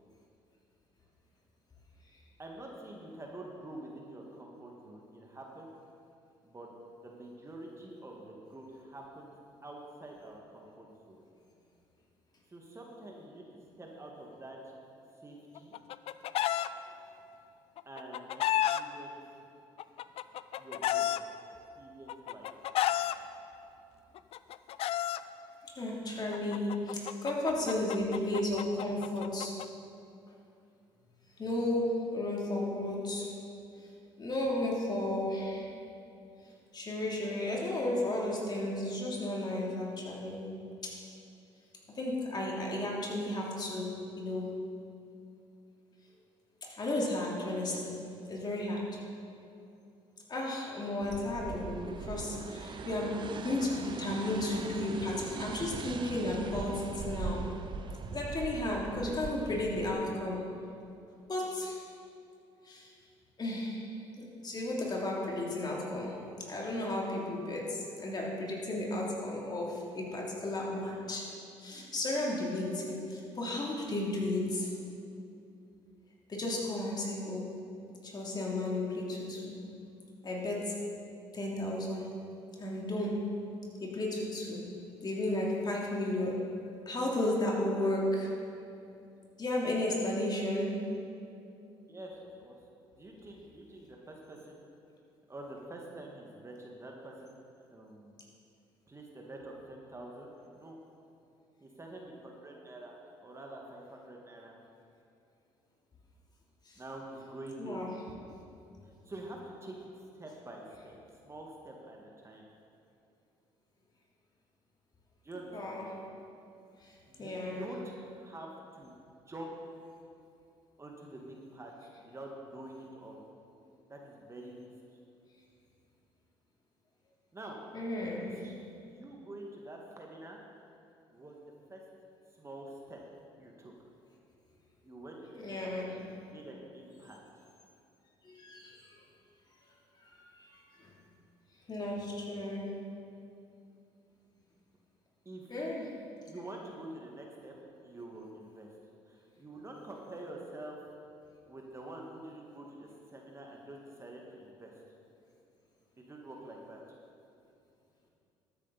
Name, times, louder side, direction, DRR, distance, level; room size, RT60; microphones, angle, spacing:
voice 1, 2.4-5.7 6.4-6.7 7.0-9.3 9.6-11.2 12.5-14.6 15.2-15.7 17.9-18.4 18.7-19.2 20.6-21.1 21.8-22.5 91.9-92.6 92.9-94.6 95.3-97.3 97.7-98.2 98.9-100.8 101.6-103.0 103.2-104.5 106.8-107.8 109.0-109.9 110.1-111.0 111.2-112.5 115.2-115.8 117.1-119.0 119.3-119.7 120.8-123.2 123.9-125.0 127.3-127.6 128.2-130.4 131.1-131.4 131.7-131.8 132.3-133.0 133.4-133.7 134.8-137.2 145.3-145.5 146.3-147.5 147.8-148.7 149.1-150.8 151.5-154.7 156.1-156.8, right 1 dB, 25° right, 0 dB, 1.8 m, -47 dB
Chicken rooster, 15.6-16.7 17.8-18.8 19.8-21.2 22.1-23.2 24.2-25.2 26.3-29.7, left 12 dB, 55° left, 0.4 m, -31 dB
voice 2, 25.8-29.6 31.4-33.3 33.8-33.9 34.2-35.7 36.7-40.5 40.8-41.1 41.9-44.5 46.6-49.0 50.3-57.5 58.1-60.5 61.3-61.8 62.6-62.9 63.4-71.3 71.6-74.7 76.3-77.5 78.0-79.6 80.2-80.8 81.3-82.2 82.6-83.2 83.8-84.6 85.0-86.5 86.9-88.3 89.4-90.9 106.6-106.8 107.6-107.9 115.5-116.0 116.8-117.7 127.7-128.4 135.4-136.0 138.2-139.0 140.0-140.9 141.7-142.7 145.5-145.9, left 1 dB, 35° left, -3 dB, 3.0 m, -34 dB
sound 1, 51.0-59.9, right 5 dB, 40° right, 0.7 m, -41 dB
13.0 x 9.0 x 4.1 m, 2.6 s
hypercardioid pair, 65°, 12 cm